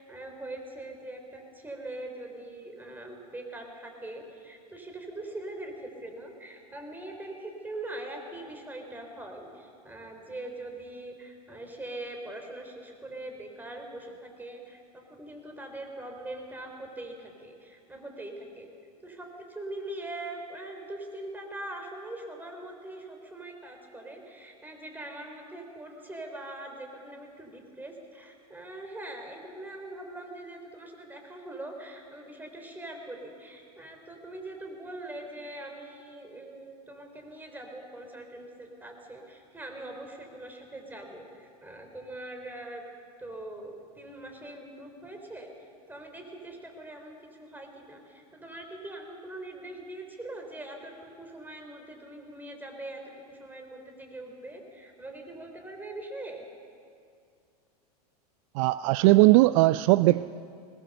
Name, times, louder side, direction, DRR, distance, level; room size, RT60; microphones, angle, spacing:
voice 1, 0.0-18.7 19.0-42.8 43.2-45.5 45.9-56.5, right 1 dB, 10° right, 3 dB, 3.8 m, -42 dB
voice 2, 58.5-60.3, right 19 dB, 55° right, 16 dB, 0.4 m, -19 dB
20.5 x 19.5 x 6.8 m, 2.3 s
hypercardioid pair, 105°, 21 cm